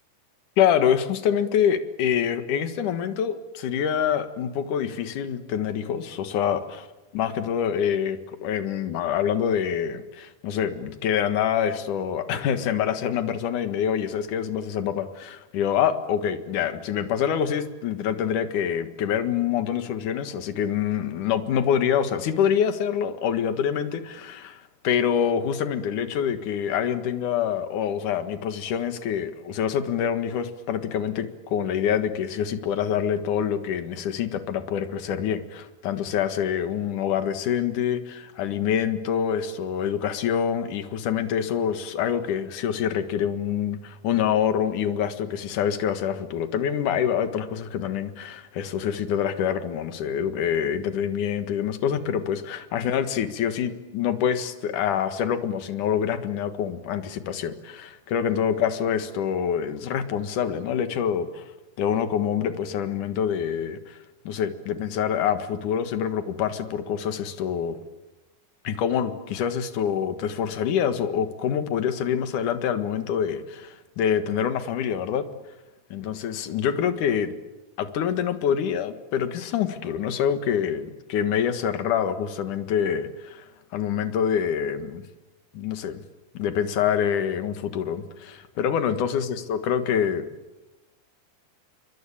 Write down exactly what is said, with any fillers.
Claro, es justamente, eh, en este momento sería un poco difícil tener hijos, o sea, más que todo, eh, co- em, a- hablando de, no sé, que de la nada esto se embaraza una persona y me diga, oye, ¿sabes qué? Vas a ser papá. Y yo, ah, ok, ya, si me pasara algo así, literal tendría que, que ver un montón de soluciones, así que mm, no, no podría, o sea, sí podría hacerlo obligatoriamente, pero justamente el hecho de que alguien tenga, o, o sea, mi posición es que, o sea, vas a tener a un hijo es prácticamente con la idea de que sí o sí podrás darle todo lo que necesita para poder crecer bien. Tanto se hace un hogar decente, alimento, esto, educación, y justamente eso es algo que sí o sí requiere un, un ahorro y un gasto que sí sabes que va a ser a futuro. También hay otras cosas que también esto sí o sí tendrás que dar, como, no sé, edu- eh, entretenimiento y demás cosas, pero pues al final sí, sí o sí, no puedes ah, hacerlo como si no lo hubieras planeado con anticipación. Creo que en todo caso esto es responsable, ¿no? El hecho de uno como hombre, pues al momento de, no sé, de pensar a futuro, siempre preocuparse por cosas esto, en cómo quizás esto te esforzarías o, o cómo podrías salir más adelante al momento de, de tener una familia, ¿verdad? Entonces, yo creo que actualmente no podría, pero quizás en un futuro, no es algo que, que me haya cerrado justamente al momento de, no sé, de pensar en un futuro. Pero bueno, entonces esto creo que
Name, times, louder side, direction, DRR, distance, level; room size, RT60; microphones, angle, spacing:
voice 1, 0.6-6.9 7.1-61.5 61.8-64.0 64.2-67.8 68.6-75.2 75.9-77.3 77.8-83.4 83.7-85.0 85.5-86.0 86.3-90.3, left 8 dB, 70° left, 9 dB, 3.1 m, -26 dB
28.5 x 24.0 x 8.7 m, 1.0 s
omnidirectional pair, 3.7 m